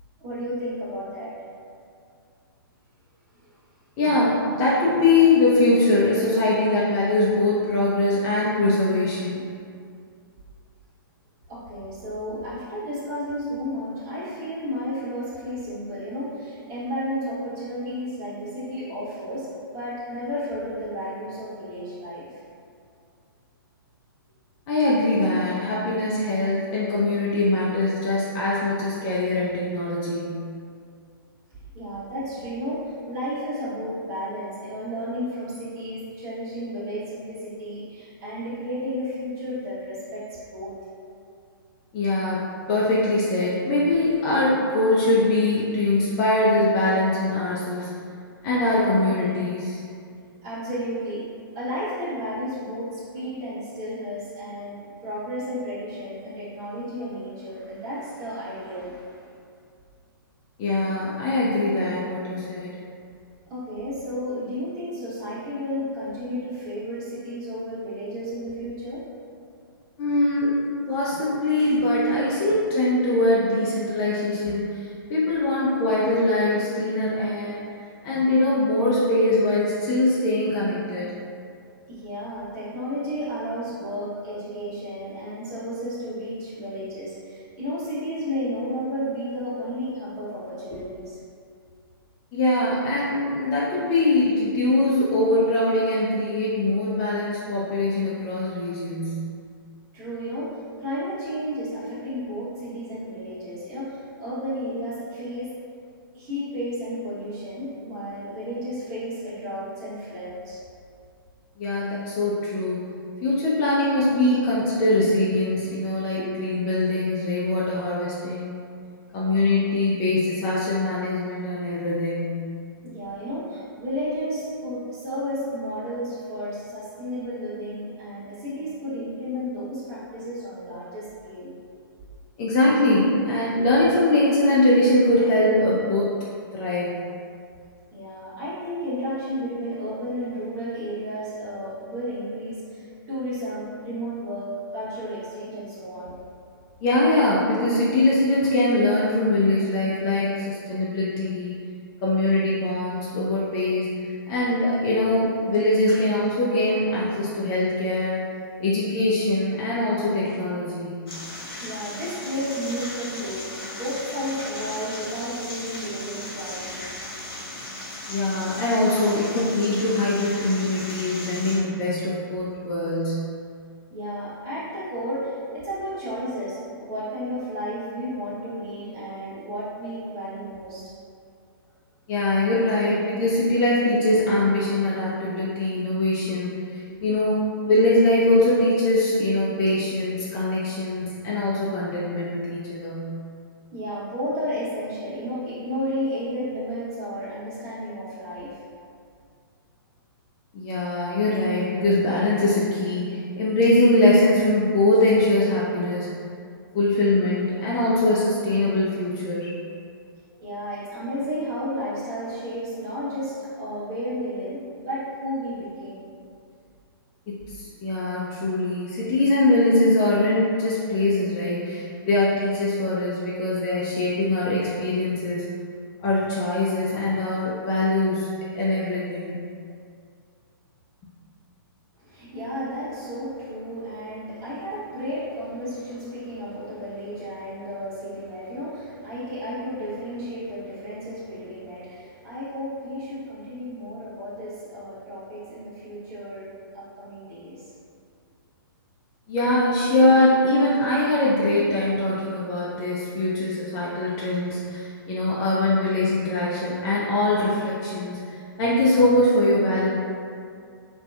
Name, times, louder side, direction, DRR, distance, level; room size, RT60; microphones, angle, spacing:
voice 1, 0.2-1.3 11.5-19.5 19.7-22.4 31.7-40.7 50.4-51.2 51.5-59.2 63.5-69.0 81.9-91.2 99.9-105.6 106.1-110.6 116.1-116.3 119.9-120.0 122.8-131.5 137.9-146.1 155.9-156.0 161.6-166.9 173.9-180.9 193.7-198.6 210.4-216.1 232.0-247.6 250.0-250.1, equal, 30° right, -12 dB, 1.0 m, -32 dB
voice 2, 4.0-9.4 24.7-30.4 41.9-42.4 42.7-47.9 48.4-49.8 60.6-62.7 70.0-77.6 78.0-81.1 92.3-99.2 111.6-112.8 113.2-118.5 119.1-122.4 132.4-136.1 136.5-137.0 146.8-151.5 152.0-153.9 154.3-158.2 158.6-161.0 168.1-173.2 182.1-193.2 200.5-206.1 206.7-209.5 217.3-225.5 226.0-228.3 228.6-229.4 249.3-260.0, left 2 dB, 25° left, -7 dB, 0.3 m, -22 dB
sound 1, 161.1-171.6, left 1 dB, 75° left, 0.9 m, -37 dB
2.6 x 2.2 x 2.3 m, 2.3 s
figure-of-eight pair, 125°, 12 cm